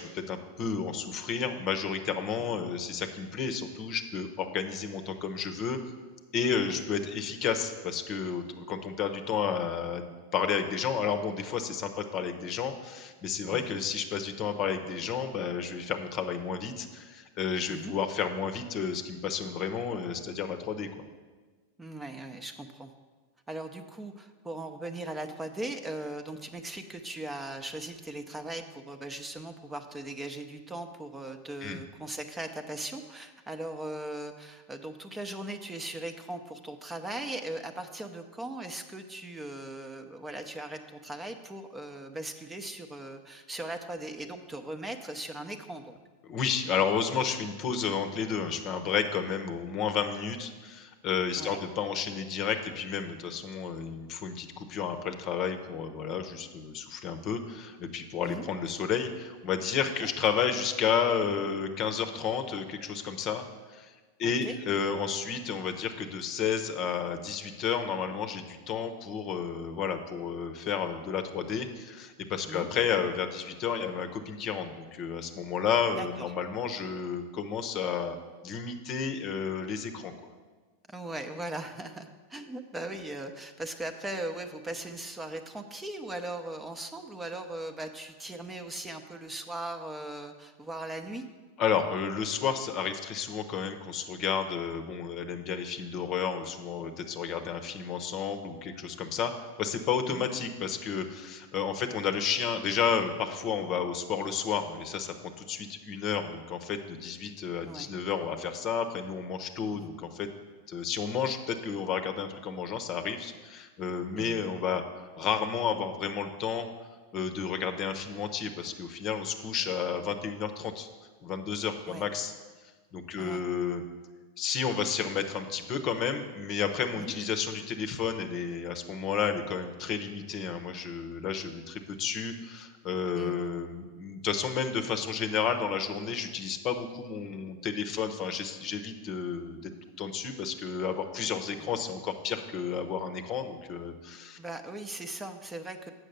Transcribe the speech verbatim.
peux peut-être un peu en souffrir. Majoritairement, heu, c'est ça qui me plaît et surtout je peux organiser mon temps comme je veux et heu, je peux être efficace parce que aut quand on perd du temps à parler avec des gens alors bon, des fois, c'est sympa de parler avec des gens, mais c'est vrai que si je passe du temps à parler avec des gens, bah, je vais faire mon travail moins vite, heu, je vais Mmh mh. pouvoir faire moins vite, heu, ce qui me passionne vraiment, heu, c'est-à-dire la trois D, quoi. Mouais, ouais, je comprends. Alors du coup, pour en revenir à la trois D, heu, donc tu m'expliques que tu as choisi le télétravail pour, heu, bah, justement pouvoir te dégager du temps pour, heu, te Mmh. consacrer à ta passion. Alors, heu heu, donc toute la journée, tu es sur écran pour ton travail. Heu, à partir de quand est-ce que tu, heu, voilà, tu arrêtes ton travail pour, heu, basculer sur, heu, sur la trois D et donc te remettre sur un écran donc? Oui, alors heureusement, je fais une pause, heu, entre les deux, hein. Je fais un break quand même au moins vingt minutes, heu, histoire Ouais. de pas enchaîner direct et puis même de toute façon, heu, il me faut une petite coupure après le travail pour, heu, voilà, juste, heu, souffler un peu et puis pour aller Mmh mh. prendre le soleil. On va dire que je OK. travaille jusqu'à, heu, quinze heures trente, heu, quelque chose comme ça et OK. heu, ensuite, on va dire que de seize à dix-huit heures, normalement, j'ai du temps pour, heu, voilà, pour, heu, faire, heu, de la trois D et parce Mmh. qu'après, heu, vers dix-huit heures, il y a ma copine qui rentre donc heu, à ce moment-là, heu, D'accord. normalement, je commence à limiter, heu, les écrans, quoi. Ouais, voilà. Bah, oui, heu, parce qu'après, heu, ouais, vous passez une soirée tranquille ou alors, heu, ensemble ou alors, heu, bah, tu t'y remets aussi un peu le soir, heu, voire la nuit? Alors, heu, le soir, ça arrive très souvent quand même qu'on se regarde, heu, bon, elle aime bien les films d'horreur, heu, souvent, on va peut-être se regarder un film ensemble ou quelque chose comme ça. Bah, c'est pas Mmh mh. automatique parce que, heu, en fait, on a le chien déjà, heu, parfois, on va au sport le soir et ça, ça prend tout de suite une heure donc en fait, de dix-huit, heu, à Ouais. dix-neuf heures, on va faire ça. Après nous, on mange tôt donc en fait, heu, si on mange, peut-être qu'on va regarder un truc en mangeant, ça arrive, s heu, mais Mmh heu, mh. on va rarement avoir vraiment le temps, heu, de regarder un film entier parce qu'au final, on se couche à vingt et une heures trente, vingt-deux heures quoi, Ouais. max. Donc Ouais. heu, si, on va s'y remettre un petit peu quand même, mais après mon Mmh. utilisation du téléphone, elle est à ce moment-là, elle est quand même très limitée, hein. Moi, je là, je vais très peu dessus. Mmh. Hem, mmh, de toute façon, même de façon générale, dans la journée, j'utilise pas beaucoup mon téléphone. Enfin, j'ess j'évite de d'être tout le temps dessus parce qu'avoir plusieurs écrans, c'est encore pire qu'avoir un écran donc heu Bah, oui, c'est ça. C'est vrai que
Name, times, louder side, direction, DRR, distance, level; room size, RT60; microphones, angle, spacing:
voice 1, 0.0-5.8 6.3-21.0 31.6-31.8 46.3-63.9 64.2-78.2 78.4-80.1 91.6-99.3 99.6-110.3 110.7-114.8 115.2-116.7 117.1-120.9 121.2-122.3 122.9-123.8 124.4-139.7 140.0-144.4, left 7 dB, 45° left, 8 dB, 0.8 m, -31 dB
voice 2, 21.8-22.9 23.5-45.9 51.4-51.6 58.2-58.5 60.0-60.1 64.2-64.6 72.5-72.7 76.0-76.3 80.9-91.2 100.1-100.3 107.6-107.9 109.7-109.8 114.1-114.4 121.9-122.1 123.2-123.4 126.9-127.2 133.1-133.4 141.6-141.9 144.4-145.9, right 1 dB, 15° right, 7 dB, 0.8 m, -39 dB
7.6 x 6.3 x 6.7 m, 1.4 s
hypercardioid pair, 105°, 0 cm